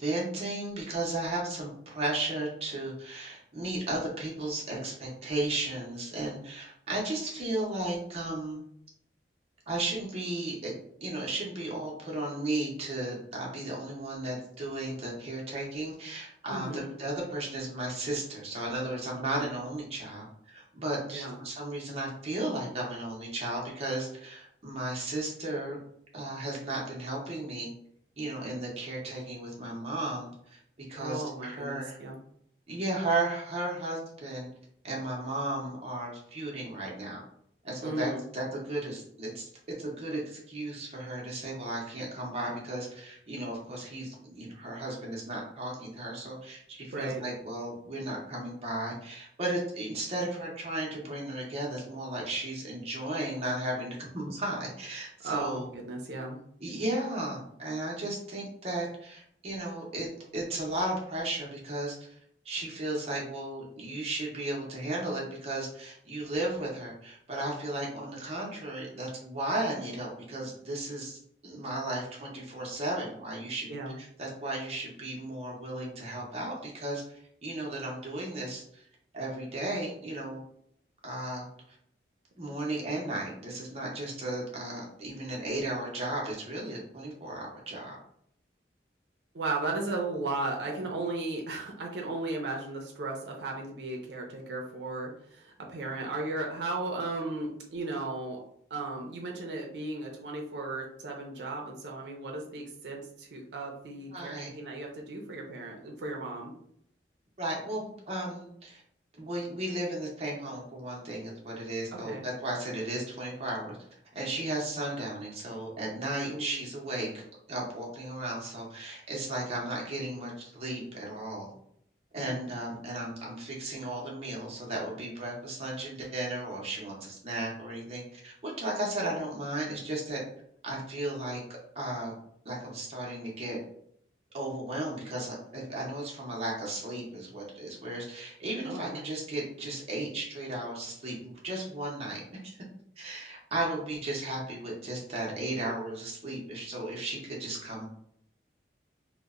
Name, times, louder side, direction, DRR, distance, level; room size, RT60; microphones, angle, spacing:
voice 1, 0.0-8.6 9.7-10.7 11.0-25.8 26.1-27.7 28.2-30.6 30.9-32.0 32.7-34.5 34.8-37.2 37.6-39.4 39.8-55.7 56.6-62.2 62.4-78.8 79.1-80.4 81.0-81.5 82.4-88.0 104.1-104.5 107.4-108.8 109.2-113.8 114.1-121.5 122.1-130.2 130.6-131.4 131.7-132.2 132.4-133.6 134.3-142.2 143.0-147.8, right 1 dB, 35° right, -2 dB, 0.6 m, -35 dB
voice 2, 16.5-16.9 19.2-19.5 21.1-21.4 31.0-32.2 37.8-38.2 46.9-47.2 55.2-56.4 73.7-74.0 89.3-98.4 98.7-106.5 112.0-112.3 116.3-116.6 122.1-122.5 138.6-139.0, right 2 dB, 80° right, 0 dB, 0.5 m, -36 dB
2.8 x 2.0 x 2.4 m, 0.67 s
head